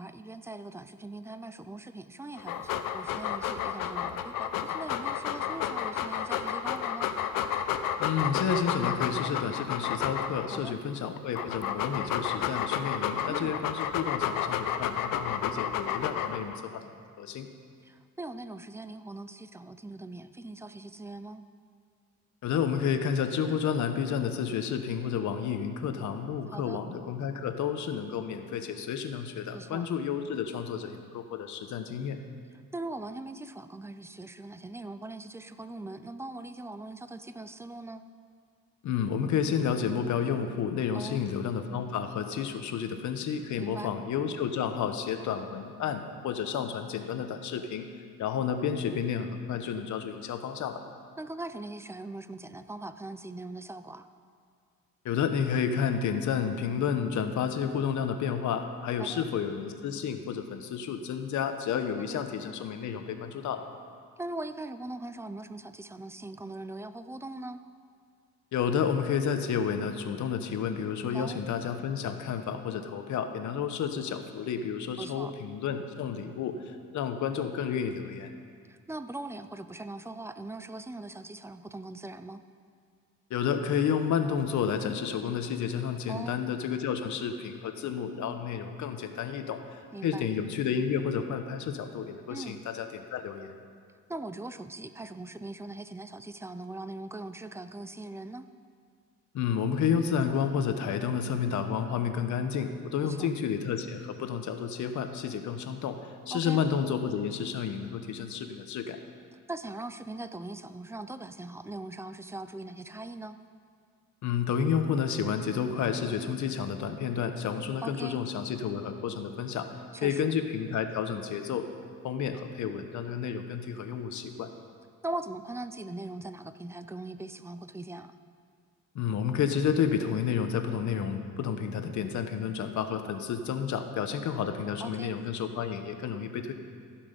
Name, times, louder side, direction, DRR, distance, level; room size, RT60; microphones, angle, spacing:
voice 1, 0.0-7.1 10.5-10.7 13.3-13.6 17.8-21.4 26.5-26.8 29.5-29.9 32.7-38.0 40.9-41.2 43.6-43.9 51.2-54.1 59.0-59.2 62.1-62.2 64.2-67.6 71.1-71.4 75.0-75.3 78.7-82.4 86.1-86.4 89.9-90.3 92.3-92.6 94.1-98.5 103.0-103.3 106.3-106.6 109.5-113.4 117.8-118.2 119.9-120.3 125.0-128.1 134.8-135.2, right 2 dB, 10° right, 11 dB, 0.4 m, -40 dB
Dog, 2.4-10.6 11.2-16.6, left 10 dB, 85° left, 0.7 m, -31 dB
voice 2, 8.0-16.9 17.2-17.5 22.4-32.2 38.8-47.9 48.2-50.8 55.0-63.6 68.5-78.3 83.3-93.5 99.3-109.0 114.2-119.7 120.0-121.7 122.0-124.5 128.9-136.5, left 7 dB, 65° left, 8 dB, 1.0 m, -31 dB
15.5 x 6.0 x 5.2 m, 2.1 s
cardioid pair, 95°, 32 cm